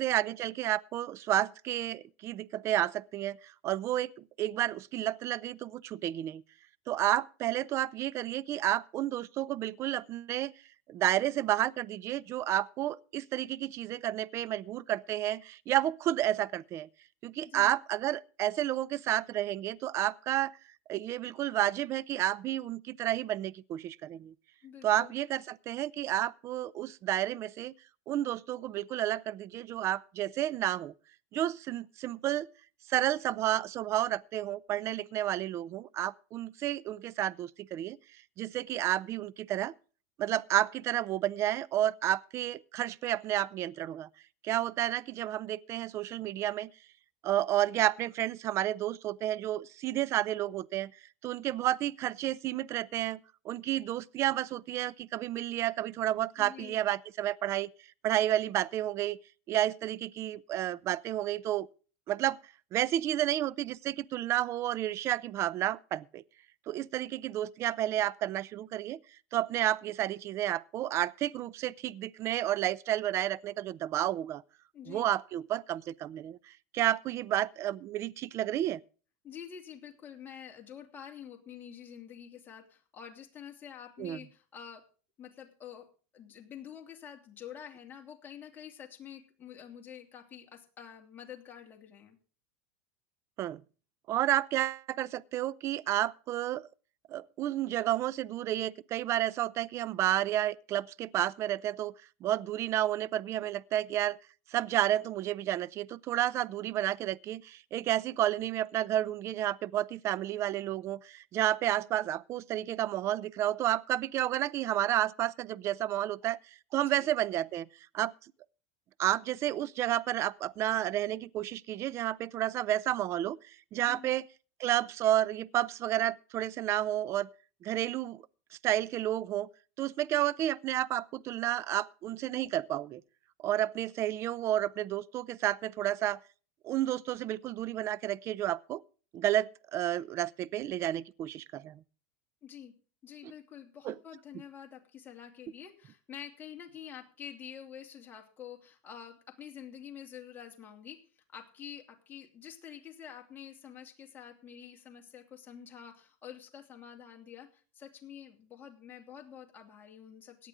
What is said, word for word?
से आगे चल के आपको स्वास्थ्य के की दिक्कतें आ सकती हैं और वो एक एक बार उसकी लत लग गई तो वो छूटेगी नहीं। तो आप पहले तो आप ये करिए कि आप उन दोस्तों को बिल्कुल अपने दायरे से बाहर कर दीजिए जो आपको इस तरीके की चीज़ें करने पे मजबूर करते हैं या वो खुद ऐसा करते हैं। क्योंकि जी। आप अगर ऐसे लोगों के साथ रहेंगे तो आपका ये बिल्कुल वाजिब है कि आप भी उनकी तरह ही बनने की कोशिश करेंगे। तो आप बिल्कुल। ये कर सकते हैं कि आप उस दायरे में से उन दोस्तों को बिल्कुल अलग कर दीजिए जो आप जैसे ना हो। जो सिम सिंपल सरल सभा स्वभाव रखते हों, पढ़ने-लिखने वाले लोग हों, आप उनसे उनके साथ दोस्ती करिए, जिससे कि आप भी उनकी तरह मतलब आपकी तरह वो बन जाएँ और आपके खर्च पे अपने आप नियंत्रण होगा। क्या होता है ना कि जब हम देखते हैं सोशल मीडिया में अ, और या अपने फ्रेंड्स हमारे दोस्त होते हैं जो सीधे-साधे लोग होते हैं, तो उनके बहुत ही खर्चे सीमित रहते हैं। उनकी दोस्तियाँ बस होती हैं कि कभी मिल लिया, कभी थोड़ा बहुत खा पी जी। लिया, बाकी समय पढ़ाई पढ़ाई वाली बातें हो गई या इस तरीके की अ, बातें हो गई तो मतलब वैसी चीज़ें नहीं होती जिससे कि तुलना हो और ईर्ष्या की भावना पनपे। तो इस तरीके की दोस्तियाँ पहले आप करना शुरू करिए, तो अपने आप ये सारी चीज़ें आपको आर्थिक रूप से ठीक दिखने और लाइफ़स्टाइल बनाए रखने का जो दबाव होगा, वो जी। आपके ऊपर कम से कम लगेगा। क्या आपको ये बात अ, मेरी ठीक लग रही है? जी, जी, जी, बिल्कुल, मैं जोड़ पा रही हूँ अपनी निजी ज़िंदगी के साथ और जिस तरह से आपने हुँ, अ, मतलब अ, ज बिंदुओं के साथ जोड़ा है ना, वो कहीं न कहीं सच में एक मु अ, मुझे काफ़ी अस अ, मददगार लग रहे हैं। हाँ। और आप क्या कर सकते हो कि आप अ, उन जगहों से दूर रहिए। क कई बार ऐसा होता है कि हम बार या क्लब्स के पास में रहते हैं, तो बहुत दूरी ना होने पर भी हमें लगता है कि यार सब जा रहे हैं, तो मुझे भी जाना चाहिए। तो थोड़ा-सा दूरी बना के रखिए। एक ऐसी कॉलोनी में अपना घर ढूँढिए, जहाँ पे बहुत ही फैमिली वाले लोग हों, जहाँ पे आस-पास आपको उस तरीके का माहौल दिख रहा हो। तो आपका भी क्या होगा ना कि हमारा आस-पास का जब जैसा माहौल होता है, तो हम जी। वैसे बन जाते हैं। आप आप जैसे उस जगह पर आप अपना रहने की कोशिश कीजिए जहाँ पे थोड़ा-सा वैसा माहौल हो, जहाँ जी। पे क्लब्स और ये पब्स वगैरह थोड़े से ना हो और घरेलू स्टाइल के लोग हों, तो उसमें क्या होगा कि अपने आप आपको तुलना आप उनसे नहीं कर पाओगे और अपनी सहेलियों और अपने दोस्तों के साथ में थोड़ा-सा उन दोस्तों से बिल्कुल दूरी बना के रखिए जो आपको गलत अ, रास्ते पे ले जाने की कोशिश कर रहे जी, जी, बिल्कुल, बहुत-बहुत हो। धन्यवाद आपकी सलाह के लिए। मैं कहीं न कहीं आपके दिए हुए सुझाव को अ, अपनी ज़िंदगी में ज़रूर आज़माऊँगी। आपकी आपकी जिस तरीके से आपने समझ के साथ मेरी समस्या को समझा और उसका समाधान दिया, सच में बहुत मैं बहुत-बहुत आभारी हूँ उन सब ची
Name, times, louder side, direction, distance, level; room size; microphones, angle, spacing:
voice 1, 0.0-4.1 4.4-6.4 6.9-10.5 10.9-16.9 17.2-20.6 20.9-24.3 24.8-27.7 28.1-30.9 31.3-32.5 32.9-38.0 38.4-39.7 40.2-44.1 44.4-46.7 47.2-50.9 51.2-53.2 53.4-57.7 58.0-59.2 59.5-61.7 62.1-62.4 62.7-66.2 66.7-69.0 69.3-74.4 74.9-76.4 76.7-78.8 84.0-84.2 93.4-93.6 94.1-96.7 97.1-101.9 102.2-104.2 104.5-116.4 116.7-117.7 117.9-118.1 119.0-124.3 124.6-127.3 127.6-128.2 128.6-129.5 129.8-133.0 133.4-136.2 136.6-138.8 139.1-141.8 143.8-144.0, right 13 dB, 40° right, 0.5 m, -31 dB
voice 2, 24.6-25.1 56.4-56.8 74.7-75.1 79.2-84.8 85.2-85.9 86.1-92.2 116.8-117.1 123.9-124.1 142.4-142.7 143.0-151.0 151.3-160.5, left 9 dB, 25° left, 2.7 m, -48 dB
17.5 x 10.5 x 3.7 m
supercardioid pair, 125°, 8 cm